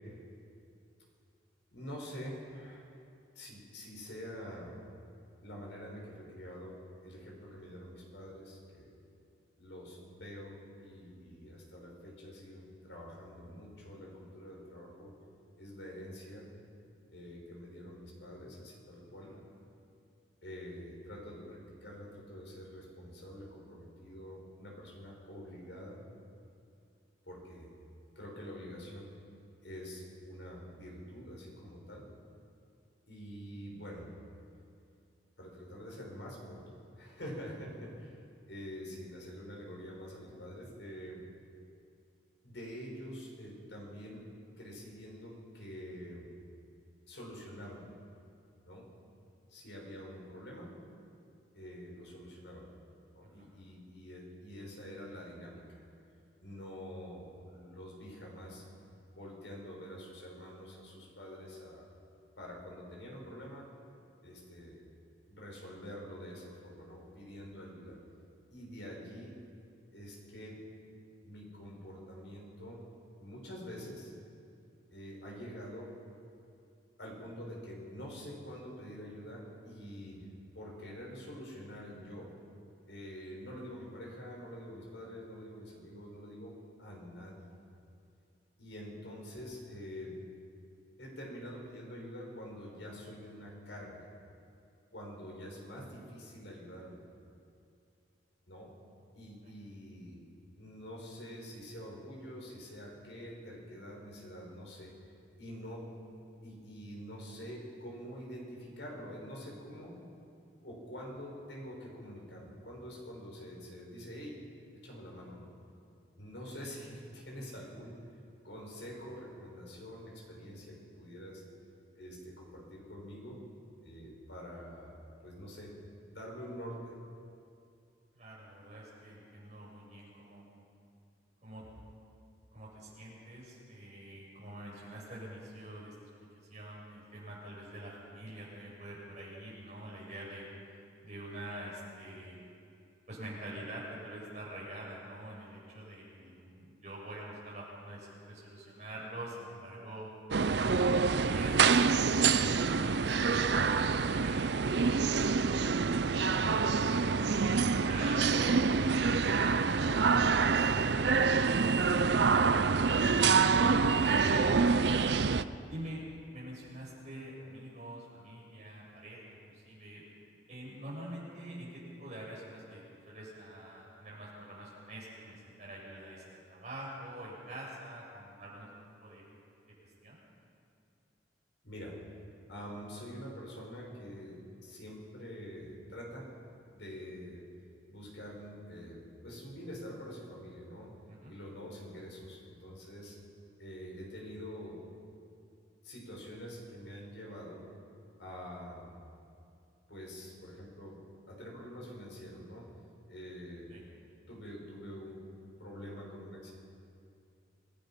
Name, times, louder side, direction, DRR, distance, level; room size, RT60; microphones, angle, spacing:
voice 1, 1.7-2.9 3.3-4.7 5.4-6.8 7.0-8.9 9.6-15.1 15.5-16.5 17.1-19.3 20.4-26.0 27.2-27.7 28.1-29.1 29.6-32.1 33.1-34.1 35.4-41.2 42.4-44.2 44.6-46.3 47.1-47.9 48.6-48.9 49.5-50.8 51.5-52.7 53.1-55.6 56.4-58.6 59.1-61.8 62.4-63.7 64.2-64.8 65.3-68.0 68.5-69.3 69.9-70.6 71.2-72.8 73.2-74.1 74.9-75.9 77.0-80.2 80.5-82.3 82.9-86.5 86.8-87.5 88.6-90.1 91.0-94.0 94.9-97.0 98.5-98.7 99.1-100.2 100.6-104.9 105.4-105.9 106.4-110.0 110.6-114.4 114.7-115.5 116.2-117.9 118.4-121.4 121.9-123.4 123.8-125.7 126.0-126.9 181.6-182.0 182.5-186.3 186.7-187.4 187.9-190.9 191.2-193.2 193.6-194.8 195.8-197.6 198.2-199.0 199.9-201.0 201.3-202.7 203.1-203.7 204.3-206.5, equal, 75° left, -1 dB, 6.2 m, -46 dB
voice 2, 128.2-130.5 131.4-131.7 132.5-135.9 136.5-140.5 141.0-142.4 143.1-150.1 151.2-163.3 164.0-165.1 165.6-166.0 166.3-170.0 170.5-179.2 179.8-180.2 191.1-191.3 203.7-203.8, right 1 dB, 40° right, -5 dB, 7.4 m, -46 dB
sound 1, 150.3-165.4, right 5 dB, 65° right, 0.6 m, -26 dB
27.0 x 19.0 x 5.9 m, 2.5 s
head